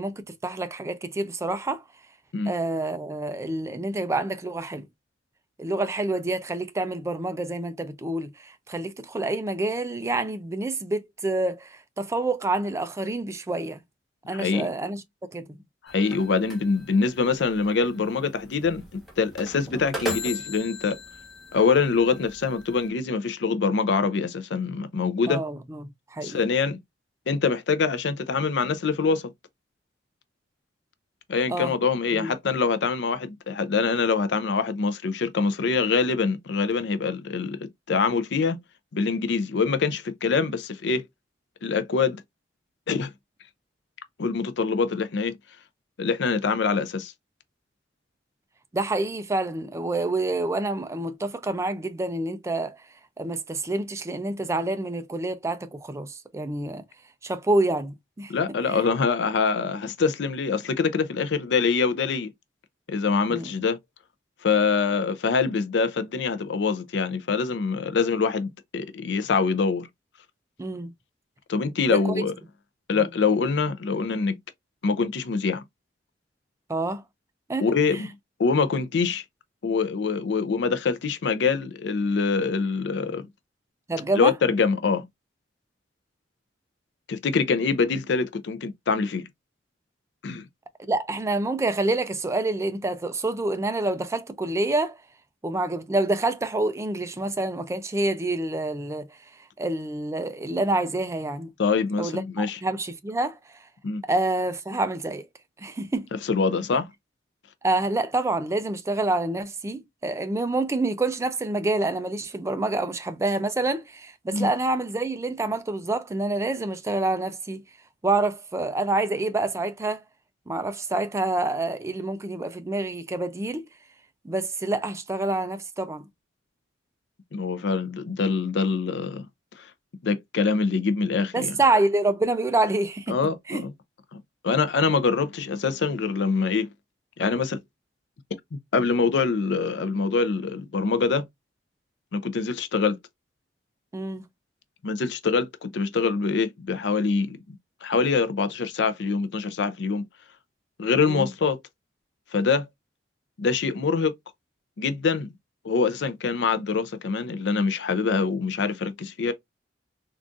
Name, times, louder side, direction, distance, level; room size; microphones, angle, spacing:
voice 1, 0.0-1.8 2.5-4.9 5.6-13.8 14.3-15.0 15.3-15.6 25.3-26.4 31.5-31.7 32.1-32.3 48.7-52.8 53.2-56.8 57.2-58.3 58.7-58.8 63.3-63.5 70.6-70.9 71.9-72.0 72.9-73.1 76.7-77.0 77.5-77.7 77.9-78.0 83.9-84.3 90.9-95.0 95.4-99.1 99.6-101.5 102.0-103.4 104.1-105.3 105.6-106.1 107.6-117.6 118.0-120.0 120.5-123.7 124.2-126.0 131.3-133.2 133.5-133.7 143.9-144.2 151.1-151.3, right 2 dB, 15° right, 0.3 m, -27 dB
voice 2, 14.3-14.7 15.8-21.0 21.5-25.4 26.2-26.8 27.3-29.3 31.3-38.6 38.9-41.0 41.6-42.2 42.9-43.1 44.2-45.3 46.0-47.1 58.3-62.3 62.9-63.8 64.4-69.9 71.5-72.3 72.9-74.4 74.8-75.6 77.6-78.1 78.4-79.2 79.6-83.3 84.1-85.0 87.1-89.2 90.2-90.5 101.6-102.6 103.8-104.0 106.3-106.9 114.3-114.5 127.3-129.3 129.6-129.7 130.0-131.6 133.1-133.7 134.1-134.2 134.4-136.7 137.2-137.6 138.7-141.3 142.1-143.0 144.8-147.6 147.8-150.0 150.8-151.6 152.3-152.6 153.4-154.1 154.8-155.3 155.6-159.3, left 5 dB, 65° left, 0.4 m, -24 dB
sound 1, 15.9-22.9, left 1 dB, ahead, 1.0 m, -38 dB
3.7 x 2.4 x 2.4 m
head